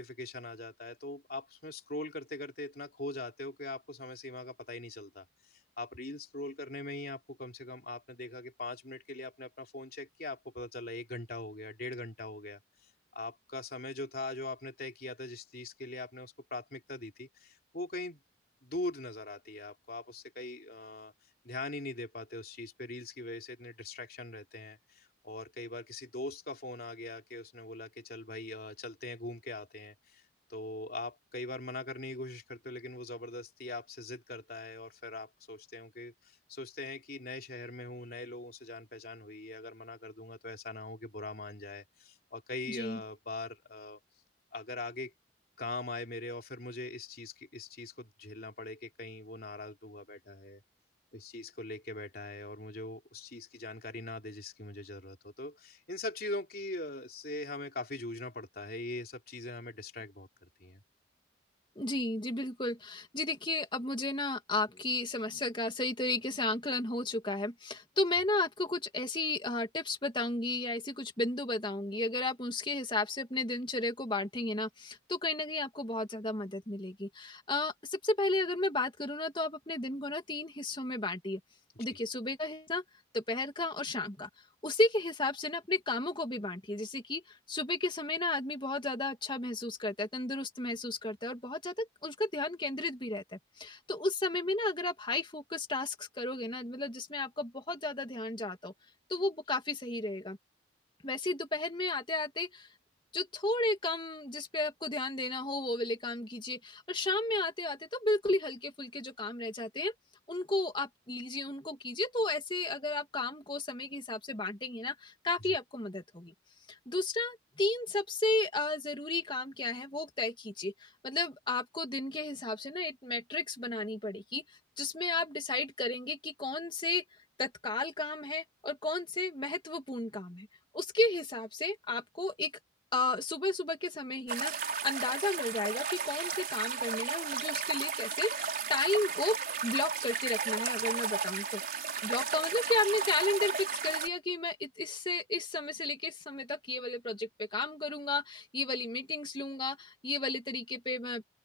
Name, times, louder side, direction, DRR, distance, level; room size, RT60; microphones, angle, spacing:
voice 1, 0.0-5.2 5.8-12.6 13.1-18.2 18.6-21.1 21.4-30.2 30.5-44.0 44.5-45.1 45.6-50.6 51.1-60.8 81.7-82.0 115.4-115.6, left 2 dB, 50° left, 3.3 m, -41 dB
voice 2, 42.6-43.0 61.8-81.4 81.8-82.8 83.1-84.3 84.6-98.7 99.1-100.4 101.0-102.7 103.1-109.9 110.3-116.3 116.7-124.4 124.8-127.0 127.4-130.5 130.7-132.5 132.9-139.4 139.6-141.6 142.0-151.3, left 2 dB, 25° left, 2.6 m, -33 dB
sound 1, 134.3-144.1, right 6 dB, 50° right, 4.4 m, -34 dB
open air
head